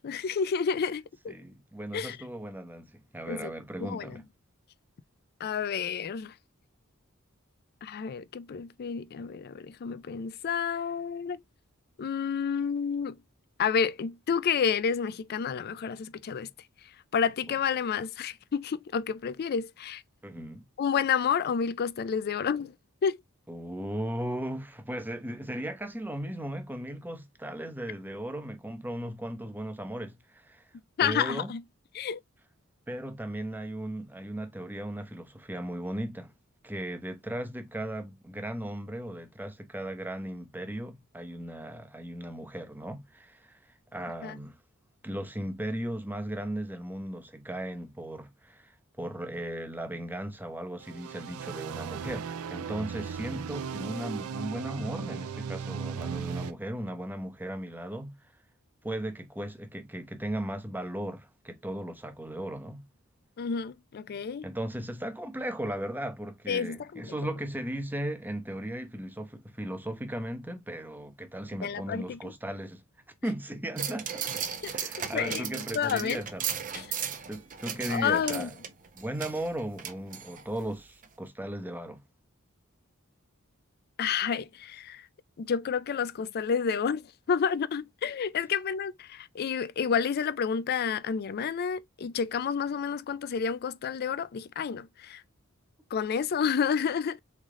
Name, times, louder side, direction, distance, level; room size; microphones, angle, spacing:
voice 1, 0.0-1.3 1.9-2.2 3.3-3.5 3.8-4.2 5.4-6.3 7.8-11.4 12.0-13.2 13.6-16.5 17.1-20.0 20.8-22.7 23.0-23.2 31.0-31.6 31.9-32.2 44.2-44.4 63.4-64.5 66.5-67.1 71.6-72.2 74.6-74.7 75.1-76.2 76.7-76.8 77.9-78.5 84.0-85.0 85.4-95.2 95.9-97.2, left 6 dB, 45° left, 0.4 m, -30 dB
voice 2, 1.3-4.2 20.2-20.6 23.5-30.7 31.0-31.5 32.9-36.3 36.6-43.6 43.9-44.6 45.0-58.1 58.8-62.8 64.4-72.8 73.2-74.2 74.7-76.4 77.3-78.6 78.9-82.0, right 1 dB, 10° right, 0.8 m, -36 dB
sound 1, 50.8-56.5, right 6 dB, 85° right, 0.4 m, -37 dB
sound 2, 73.8-80.7 81.0-81.1, right 8 dB, 40° right, 0.7 m, -36 dB
3.9 x 3.3 x 3.6 m
head